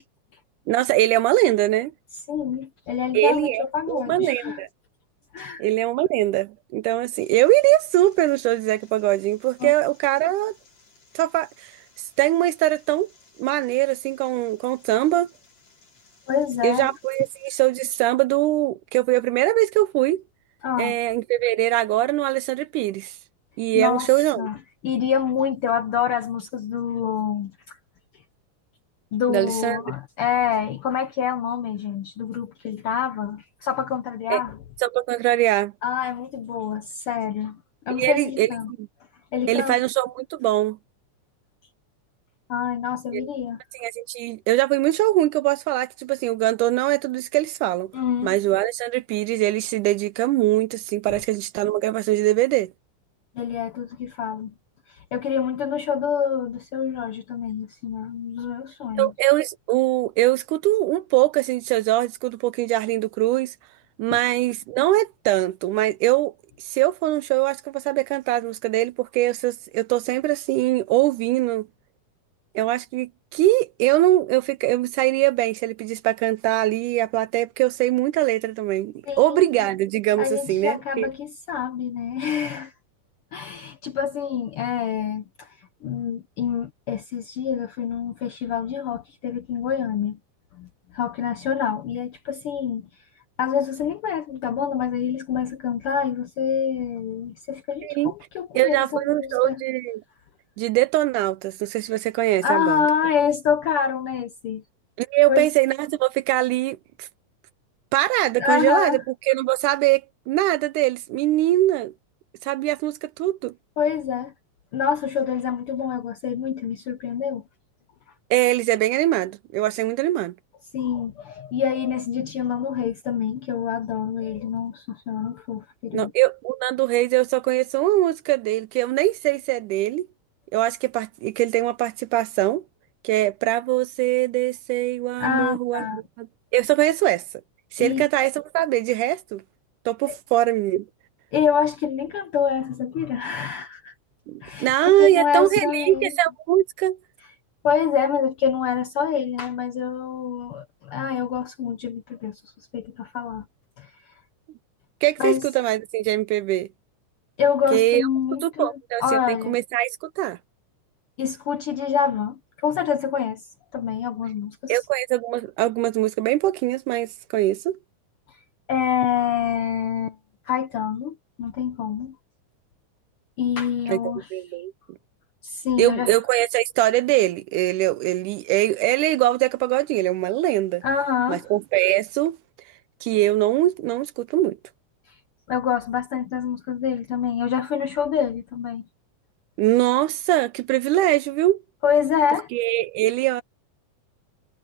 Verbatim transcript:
Nossa, ele é uma lenda, né? Sim, ele é Ele literalmente é o uma pagode. lenda. Ele é uma lenda. Então, assim, eu iria super no show de Zeca Pagodinho, porque o cara só fa- tem uma história tão maneira, assim, com, com o samba. Pois Eu já é. fui, assim, em show de samba do... Que eu fui a primeira vez que eu fui, Ah, é, em fevereiro agora, no Alexandre Pires. E é um showzão nossa, iria muito. Eu adoro as músicas do, do do... Alexandre. É, e como é que é o nome, gente, do grupo que ele tava? Só pra É, contrariar? só pra contrariar. Ah, é muito boa, sério. Eu não E sei se ele, ele ele, canta. Ele ele faz canta? um show muito bom. Ai, nossa, eu iria. Assim, a gente, eu já fui muito show ruim que eu posso falar que, tipo assim, o cantor não é tudo isso que eles falam. Hum, Mas o Alexandre Pires, ele se dedica muito, assim, parece que a gente tá numa gravação de D V D. ele é tudo que fala. Eu queria muito ir no show do, do Seu Jorge também, assim, é um dos meus Eu, sonhos. eu, es- o, eu escuto um pouco, assim, de Seu Jorge, escuto um pouquinho de Arlindo Cruz, mas não é tanto. Mas eu, se eu for num show, eu acho que eu vou saber cantar as músicas dele, porque eu, sou- eu tô sempre, assim, ouvindo. Eu acho que, que eu não eu, fica, eu me sairia bem se ele pedisse para cantar ali a plateia, porque eu sei muita letra também. Sim, Obrigada, a digamos assim, gente né? acaba Porque que sabe, né? Tipo assim, é, em, em- esses dias eu fui num festival de rock que teve aqui em Goiânia, rock nacional. E é tipo assim, às vezes você nem conhece muita banda, mas aí eles começam a cantar e você, você fica, gente, sim, como que eu eu conheço já essa fui num show música? de, de Detonautas. Não sei se você conhece a banda. Ah, eles tocaram nesse. E eu Pois, pensei, nossa, eu vou ficar ali parada, congelada, aham, porque eu não vou saber nada deles. Menina, sabia as músicas tudo. pois é. Nossa, o show deles é muito bom, eu gostei muito, me surpreendeu. É, eles é bem animado. Eu achei muito animado. Sim. E aí nesse dia tinha o Nando Reis também, que eu adoro ele. Nossa senhora, um fofo, Não, querido. eu, o Nando Reis, eu só conheço uma música dele, que eu nem sei se é dele. Eu acho que, é part- que ele tem uma participação, que é Pra você descer e o Ah, amor. O amor. Eu só conheço essa. Se ele e cantar essa, eu vou saber. De resto, tô por fora, menino. eu acho que ele nem cantou essa, sabia? Porque Não, e é não é tão só relíquia ele. essa música. Pois é, mas é porque não era só ele, né? Mas eu. Ah, eu gosto muito de M P B, eu sou suspeita pra falar. O que é que você escuta Mas mais, assim, de M P B? eu Porque gosto eu escuto pouco, muito. então, assim, eu tenho que Olha, começar a escutar. escute Djavan. Com certeza você conhece também algumas Eu músicas. conheço algumas, algumas músicas, bem pouquinhas, mas conheço. É... Caetano, não tem como. E eu. Caetano Veloso. Sim, eu Eu, já. eu conheço a história dele. Ele, ele, ele, ele é igual o Zeca Pagodinho, ele é uma lenda. Aham. Mas confesso que eu não, não escuto muito. Eu gosto bastante das músicas dele também. Eu já fui no show dele também. Nossa, que privilégio, viu? Pois é. Porque ele é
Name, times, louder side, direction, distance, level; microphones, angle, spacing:
voice 1, 0.7-1.9 3.1-4.7 5.6-10.5 11.2-11.7 12.2-13.1 13.4-15.3 16.6-20.2 20.8-23.2 23.6-24.5 29.3-29.8 34.3-34.4 34.8-35.7 37.9-38.5 38.8-38.9 39.5-40.8 43.1-43.3 43.7-47.9 48.2-52.7 59.0-63.5 64.0-66.3 66.6-71.7 72.6-81.1 97.8-98.1 98.6-100.0 100.6-102.8 105.0-107.1 107.9-109.0 109.3-110.0 110.3-111.9 112.4-113.5 118.3-120.3 125.9-130.1 130.5-132.6 133.0-136.3 136.5-137.2 137.7-139.4 139.9-140.9 144.3-147.0 155.0-156.7 157.7-158.1 158.4-160.4 164.7-167.8 173.9-174.7 175.8-180.8 181.3-182.4 183.0-184.6 189.6-191.6 192.5-193.4, right 16 dB, 85° right, 2.2 m, -22 dB
voice 2, 2.3-4.6 5.3-5.6 9.6-9.7 16.3-16.9 20.6-21.0 23.7-24.6 24.8-27.8 29.1-34.6 35.8-37.6 37.9-38.7 39.3-39.8 42.5-43.6 47.9-48.4 51.1-51.2 53.3-54.5 54.9-59.1 79.1-79.4 80.2-82.7 83.3-90.2 90.5-92.9 93.4-99.6 102.4-104.6 105.3-105.5 108.4-109.0 113.8-114.3 114.7-117.4 120.7-126.1 135.2-136.0 137.8-138.0 140.1-140.2 141.3-143.9 144.4-146.1 147.6-153.5 153.8-154.2 155.2-155.5 157.4-159.6 161.2-163.5 163.7-164.8 168.3-168.4 168.7-170.2 170.4-172.1 173.4-174.3 175.4-176.1 180.8-181.5 185.1-185.2 185.5-188.9 191.8-192.5, left 8 dB, 85° left, 1.2 m, -26 dB
sound 1, 7.1-17.7, left 3 dB, 55° left, 6.6 m, -58 dB
omnidirectional pair, 3.6 m